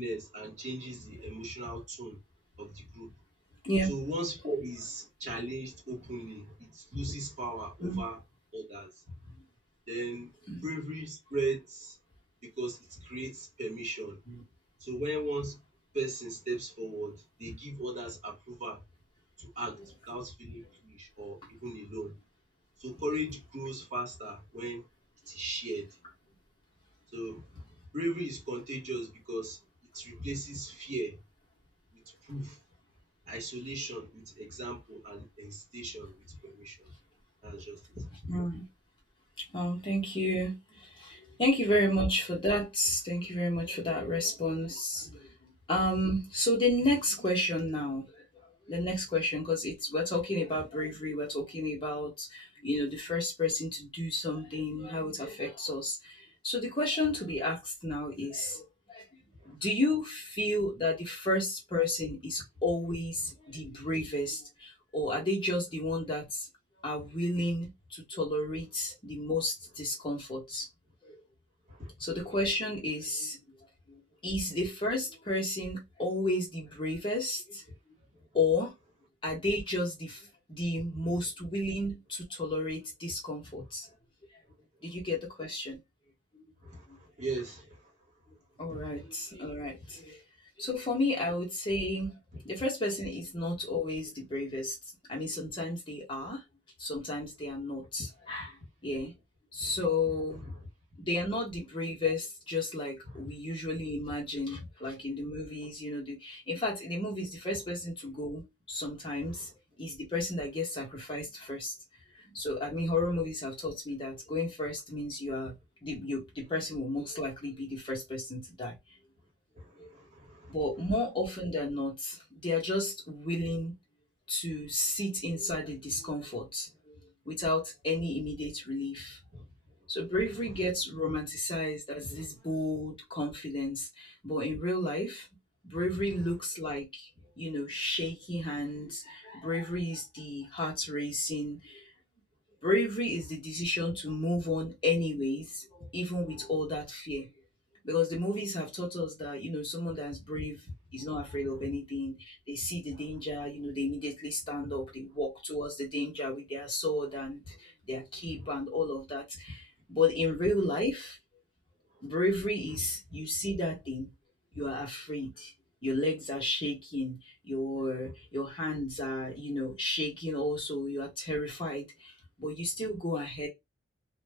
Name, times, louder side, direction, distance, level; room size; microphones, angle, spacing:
voice 1, 0.0-2.2 2.6-3.1 3.9-8.2 8.5-8.9 9.3-9.4 9.9-10.3 10.6-12.0 12.4-14.2 14.8-15.6 15.9-18.8 19.4-22.2 22.8-24.8 25.3-25.9 27.1-27.7 27.9-29.6 29.9-31.2 31.9-32.6 33.3-36.9 37.4-38.1 59.4-59.5 71.7-71.9 86.6-87.9 88.7-89.1 99.6-99.7 100.4-100.5 103.1-103.3 109.2-109.4 119.6-120.6 129.3-129.4 136.1-136.2 150.3-150.4 151.5-151.7 154.6-154.7 158.3-158.5, right 1 dB, 35° right, 1.0 m, -38 dB
voice 2, 38.3-38.6 39.4-48.2 48.7-59.0 59.4-66.5 66.8-70.7 71.0-71.2 72.0-73.4 73.9-77.6 78.3-78.7 79.2-83.9 84.8-85.8 86.3-86.4 86.9-87.0 88.6-90.2 90.6-92.2 92.4-94.8 95.1-96.4 96.8-98.6 98.8-99.1 99.5-100.4 101.0-109.5 109.8-111.7 112.3-115.5 115.8-118.8 119.8-119.9 120.5-123.7 124.3-126.9 127.3-129.2 129.9-135.3 135.6-137.1 137.4-141.9 142.6-147.3 147.8-150.6 150.9-161.2 162.0-164.1 164.5-165.5 165.8-172.1 172.4-173.5, left 1 dB, 25° left, 0.8 m, -32 dB
2.1 x 2.1 x 3.3 m
head